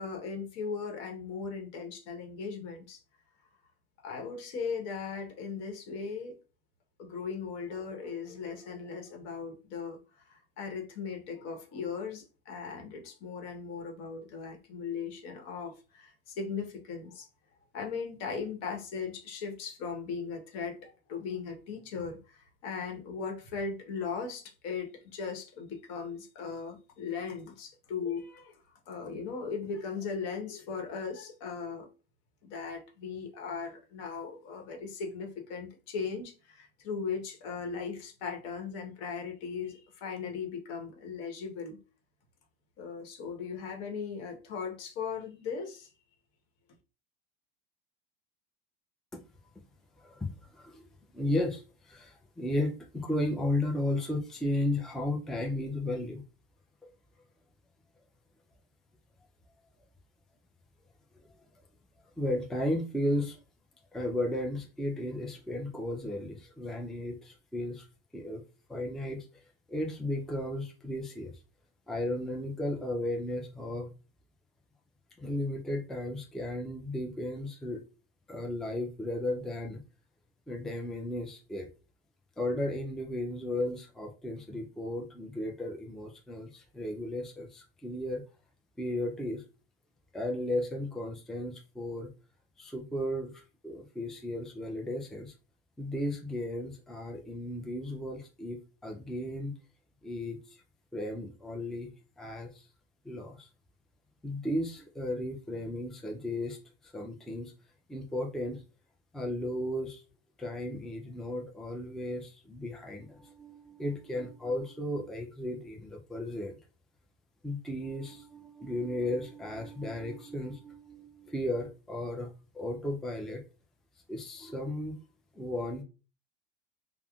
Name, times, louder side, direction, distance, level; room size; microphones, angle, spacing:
voice 1, 0.0-3.0 4.0-6.4 7.0-10.0 10.3-17.3 17.7-28.6 28.9-31.9 32.4-41.8 42.8-45.9, left 5 dB, 60° left, 1.0 m, -38 dB
voice 2, 50.0-56.2 56.8-56.9 62.2-63.4 63.9-67.9 68.1-68.4 68.7-69.4 69.7-71.3 71.9-73.9 75.2-77.8 78.3-79.8 80.5-81.7 82.4-88.2 88.8-89.4 90.1-92.1 92.6-95.3 95.8-99.5 100.0-100.6 100.9-102.7 103.0-103.5 104.2-107.5 107.9-108.6 109.1-110.0 110.4-116.6 117.4-123.4 124.1-125.0 125.3-125.8, left 1 dB, ahead, 0.4 m, -35 dB
3.4 x 2.1 x 2.3 m
supercardioid pair, 100°, 29 cm